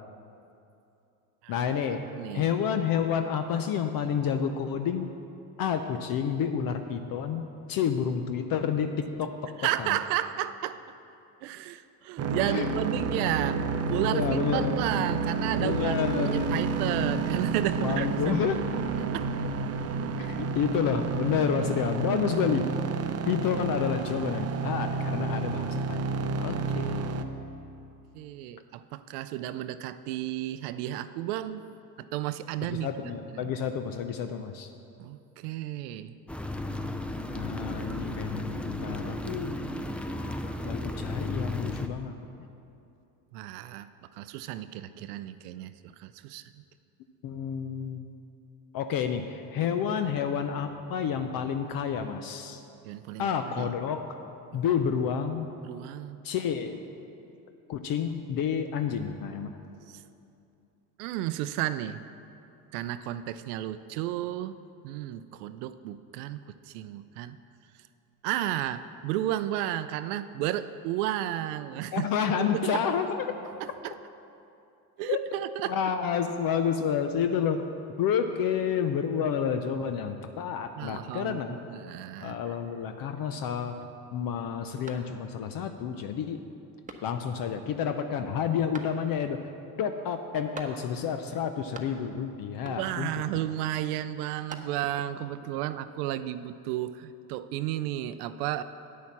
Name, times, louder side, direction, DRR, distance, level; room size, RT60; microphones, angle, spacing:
voice 1, 1.5-2.0 2.3-5.1 5.6-9.5 9.8-9.9 12.5-12.8 14.1-14.8 15.6-16.6 17.8-18.6 20.2-22.7 23.3-27.0 32.6-34.7 37.3-39.6 40.6-42.1 47.2-48.1 48.7-52.6 53.2-54.0 54.5-55.5 56.2-56.8 57.7-59.5 71.9-73.3 75.1-75.2 75.6-77.6 78.0-81.6 82.2-83.8 84.1-86.4 87.0-89.4 89.8-93.2, left 7 dB, 45° left, 7 dB, 0.7 m, -29 dB
voice 2, 2.1-2.5 9.6-10.8 11.4-13.6 13.9-18.4 19.1-19.3 28.1-31.6 32.0-32.9 33.3-33.5 35.0-36.2 43.3-45.7 46.0-46.5 52.8-53.7 54.5-54.6 55.6-56.2 59.9-60.0 61.0-62.0 62.7-64.5 64.8-66.4 66.7-67.4 68.2-72.1 72.4-72.8 73.6-74.0 75.0-75.7 80.8-82.4 92.6-98.6, right 13 dB, 70° right, 13 dB, 0.5 m, -33 dB
sound 1, 12.2-27.2, right 4 dB, 30° right, 0.6 m, -30 dB
sound 2, 36.3-41.9, left 1 dB, 5° left, 0.4 m, -34 dB
sound 3, 84.8-85.5 86.0-86.1 86.8-87.5 88.7-89.4 90.5-91.2 91.4-92.2 92.6-93.1 94.1-95.1, right 3 dB, 15° right, 1.1 m, -46 dB
9.3 x 6.4 x 7.2 m, 2.7 s
hypercardioid pair, 75°, 47 cm